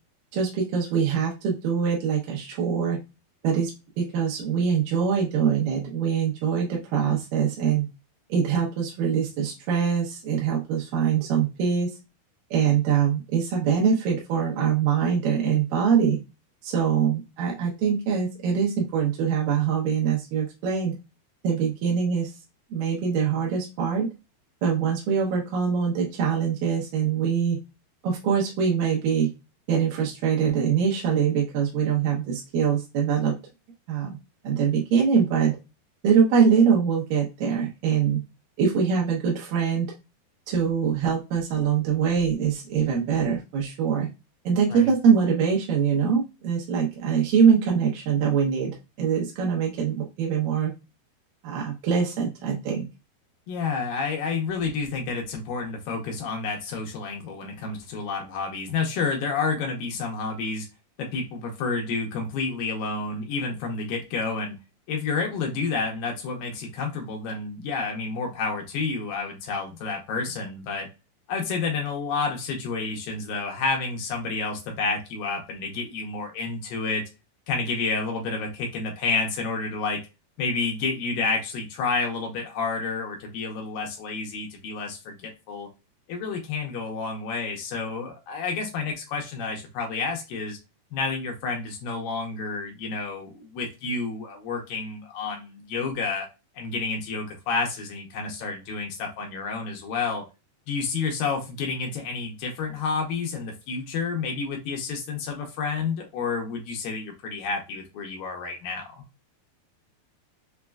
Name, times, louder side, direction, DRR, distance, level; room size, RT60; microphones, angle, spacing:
voice 1, 0.3-3.0 3.4-7.9 8.3-11.9 12.5-16.2 16.6-21.0 21.4-22.3 22.7-24.1 24.6-27.6 28.0-29.3 29.7-33.4 33.9-34.2 34.4-35.6 36.0-38.2 38.6-39.9 40.5-44.1 44.5-50.7 51.4-52.9, right 7 dB, 75° right, -2 dB, 2.2 m, -23 dB
voice 2, 53.5-60.7 61.0-64.6 64.9-70.9 71.3-77.0 77.5-80.0 80.4-85.7 86.1-90.6 90.9-96.3 96.6-100.2 100.7-109.0, left 4 dB, 80° left, 2 dB, 2.3 m, -30 dB
6.0 x 2.2 x 2.2 m, 0.27 s
omnidirectional pair, 4.4 m